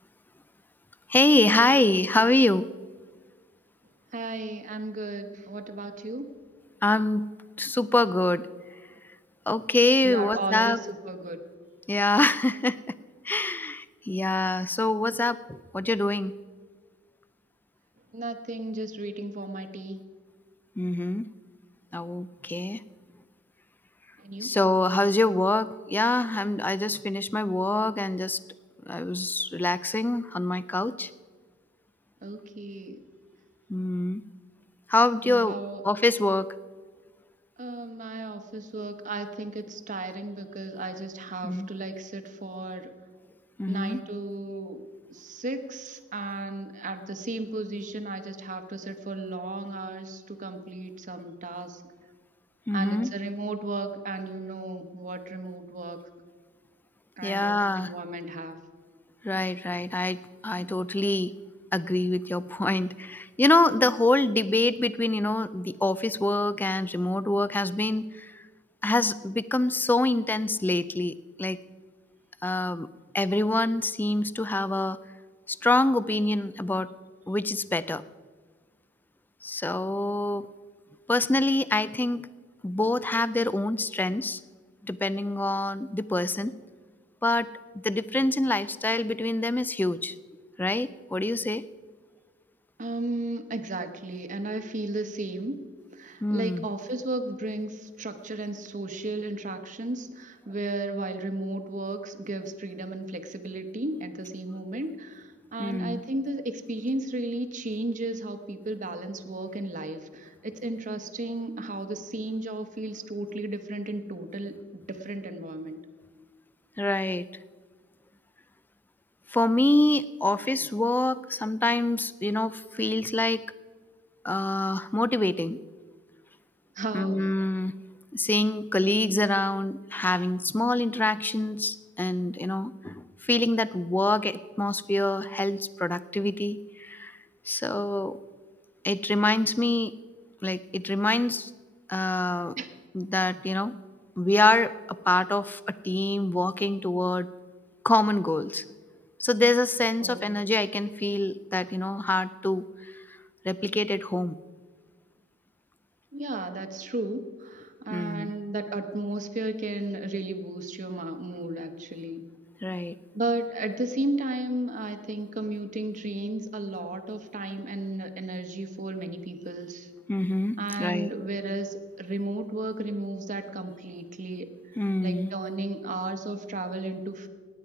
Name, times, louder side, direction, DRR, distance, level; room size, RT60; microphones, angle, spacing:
voice 1, 1.1-2.7 6.8-7.3 7.6-8.4 9.5-10.8 11.9-12.9 13.2-16.3 20.8-21.3 21.9-22.8 24.4-28.4 28.9-31.1 33.7-34.2 34.9-35.5 35.8-36.5 41.4-41.7 43.6-44.0 52.7-53.1 57.2-57.9 59.2-61.3 61.7-68.4 68.8-71.6 72.4-72.9 73.1-75.0 75.5-76.9 77.3-78.0 79.4-80.5 81.1-82.2 82.6-84.4 84.8-86.5 87.2-87.5 87.8-90.1 90.6-91.6 96.2-96.7 105.6-106.0 116.8-117.3 119.3-123.4 124.2-125.6 126.9-127.7 128.1-137.2 137.4-138.2 138.8-139.9 140.4-141.5 141.9-142.5 142.9-143.7 144.2-147.3 147.8-148.6 149.2-153.2 153.4-154.4 157.9-158.3 162.6-163.0 170.1-171.1 174.8-175.3, left 2 dB, 10° left, 16 dB, 0.3 m, -25 dB
voice 2, 4.1-6.3 10.0-11.4 18.1-20.0 24.2-24.5 32.2-33.0 35.2-35.8 37.6-42.9 43.7-44.8 45.1-51.8 52.7-56.0 57.2-58.6 92.8-95.6 95.9-115.8 126.8-127.3 142.6-142.7 150.0-150.4 156.1-162.2 163.1-169.9 170.6-174.5 175.0-177.3, right 2 dB, 45° right, 9 dB, 1.0 m, -34 dB
18.0 x 9.3 x 4.8 m, 1.5 s
head